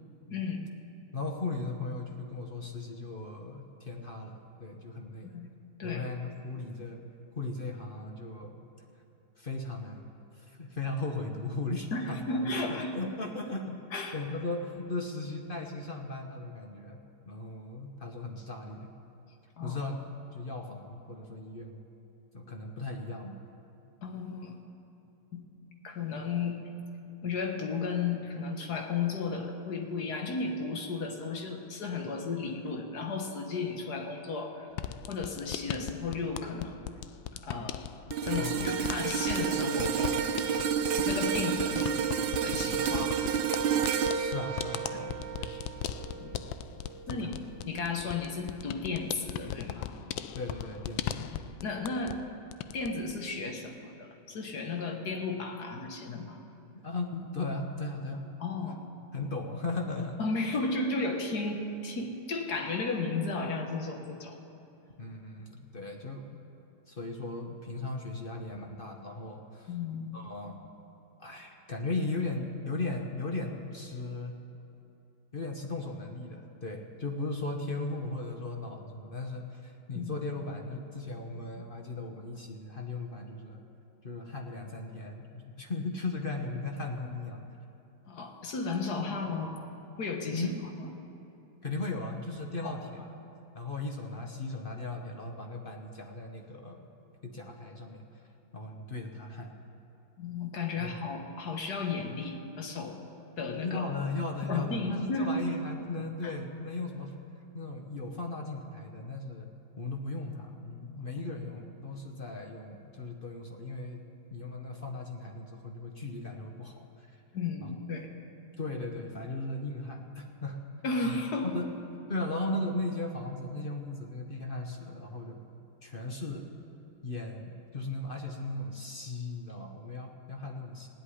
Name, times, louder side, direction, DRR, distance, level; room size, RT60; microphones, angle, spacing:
voice 1, 0.3-0.7 5.2-5.5 5.8-6.1 11.9-13.0 13.9-14.2 19.6-19.8 24.0-24.6 25.3-25.4 25.8-26.6 27.2-34.7 35.1-36.9 37.4-37.8 38.2-40.2 41.0-41.8 42.4-43.2 44.9-45.1 46.2-46.4 47.1-49.9 51.2-51.3 51.6-52.2 52.7-56.4 58.4-58.8 60.2-64.4 69.7-70.2 79.9-80.2 88.1-89.6 90.0-90.5 90.8-90.9 92.6-92.7 100.2-103.0 103.4-103.9 104.4-105.4 106.2-106.3 117.3-118.1 120.8-121.6, left 4 dB, 55° left, 3 dB, 1.9 m, -34 dB
voice 2, 1.1-5.4 5.8-7.0 7.4-8.6 9.4-10.0 10.5-12.2 12.9-13.8 14.1-17.0 17.3-18.9 19.6-20.0 20.3-21.8 22.3-23.4 38.3-39.0 44.1-45.0 45.4-45.7 47.1-47.3 50.3-51.1 56.8-58.3 59.1-60.2 65.0-66.3 66.9-69.7 70.1-70.6 71.2-74.3 75.3-83.6 84.0-87.4 90.3-90.6 91.6-92.9 93.5-96.9 97.2-98.0 98.5-99.5 100.8-100.9 103.6-107.1 107.5-109.5 109.8-114.0 114.3-117.1 117.6-117.7 118.6-120.6 121.0-121.2 121.4-121.7 122.1-125.4 125.8-126.5 127.0-130.9, left 2 dB, 35° left, 2 dB, 1.0 m, -37 dB
sound 1, 34.7-52.2 52.5-53.2, left 10 dB, 85° left, 1.3 m, -39 dB
sound 2, 38.1-46.5 46.9-47.1, right 7 dB, 85° right, 1.5 m, -30 dB
16.5 x 8.1 x 10.0 m, 2.9 s
omnidirectional pair, 2.1 m